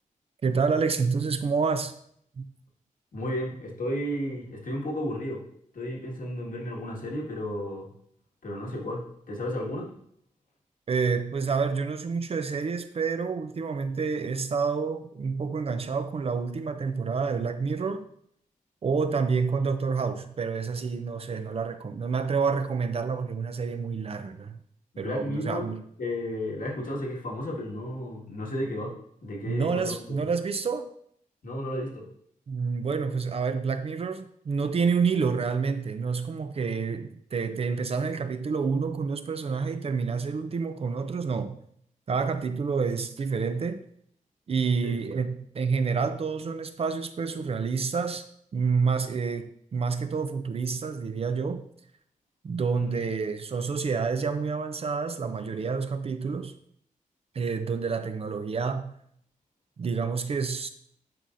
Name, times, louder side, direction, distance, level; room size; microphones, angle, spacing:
voice 1, 0.4-1.9 2.4-2.5 10.9-18.1 18.8-24.6 25.0-25.8 29.4-30.9 32.5-41.6 42.1-43.8 44.5-48.3 48.5-51.6 52.4-56.5 57.3-58.9 59.8-60.7, right 5 dB, 45° right, 0.4 m, -28 dB
voice 2, 3.1-5.4 5.7-7.9 8.4-9.9 24.9-28.9 29.2-30.3 31.4-32.1 44.8-45.0 52.8-53.0, left 1 dB, 80° left, 1.9 m, -33 dB
10.5 x 5.5 x 2.6 m
wide cardioid pair, 170°, 14 cm